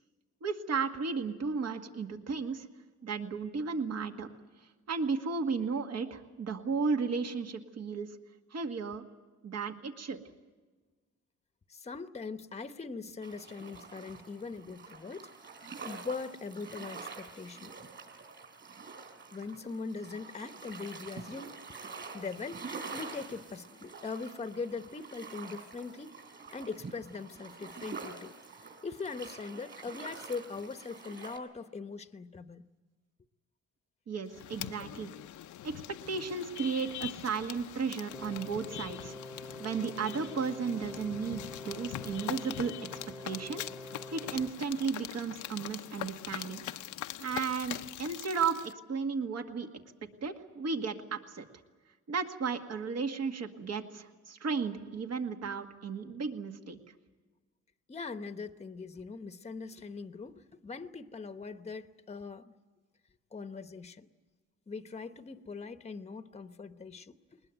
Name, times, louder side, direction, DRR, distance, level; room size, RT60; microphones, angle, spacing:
voice 1, 0.4-2.7 3.0-4.3 4.9-8.1 8.5-9.0 9.4-10.2 34.1-35.1 35.6-35.8 36.1-39.2 39.6-42.7 43.2-46.6 47.2-49.7 50.2-51.5 52.1-56.8, right 5 dB, 55° right, 6 dB, 2.0 m, -34 dB
voice 2, 11.7-15.3 15.8-17.7 19.3-21.6 22.1-22.6 22.9-26.2 26.5-28.3 28.6-32.7 57.9-62.5 63.3-64.1 64.7-67.4, left 4 dB, 20° left, 10 dB, 1.0 m, -41 dB
sound 1, 13.2-31.4, right 4 dB, 40° right, 5.3 m, -46 dB
sound 2, 34.3-48.7, left 13 dB, 75° left, 0.7 m, -43 dB
sound 3, 38.1-44.5, left 1 dB, 5° right, 1.0 m, -46 dB
21.0 x 20.5 x 9.2 m, 1.3 s
cardioid pair, 90°, 30 cm